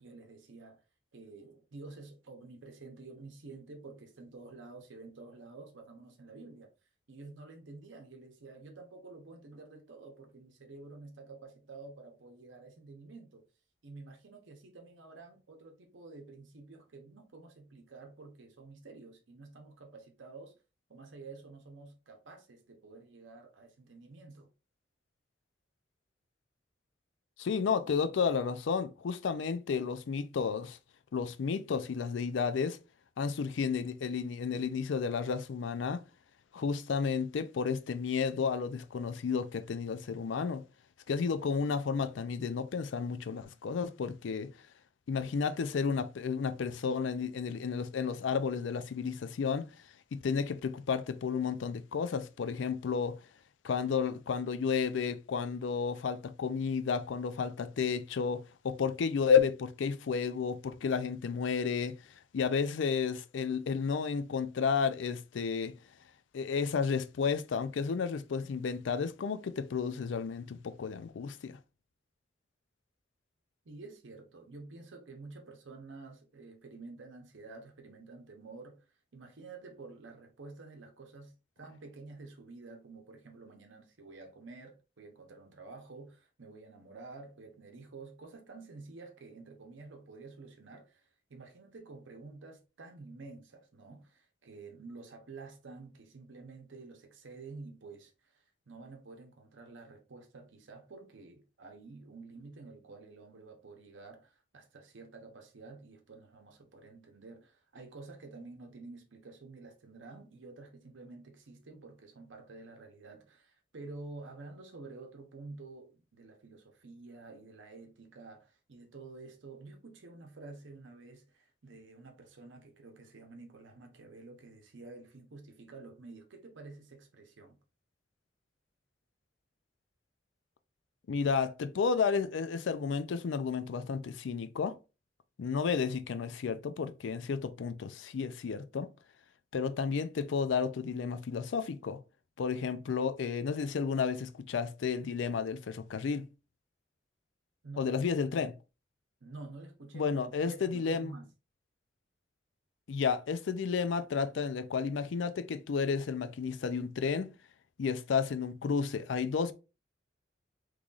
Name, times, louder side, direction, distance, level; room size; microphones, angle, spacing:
voice 1, 0.0-0.8 1.1-6.7 7.1-13.4 13.8-20.5 20.9-24.5 73.6-78.9 79.1-127.6 147.6-148.0 149.2-151.3, right 3 dB, 90° right, 0.7 m, -50 dB
voice 2, 27.4-30.8 31.1-32.8 33.2-36.0 36.5-40.6 41.1-44.5 45.1-49.7 50.1-53.2 53.6-62.0 62.3-65.8 66.3-71.6 131.1-134.8 135.4-138.9 139.5-142.0 142.4-146.3 147.8-148.5 149.9-151.1 152.9-157.3 157.8-159.5, left 6 dB, 80° left, 0.4 m, -32 dB
3.8 x 3.1 x 2.4 m
head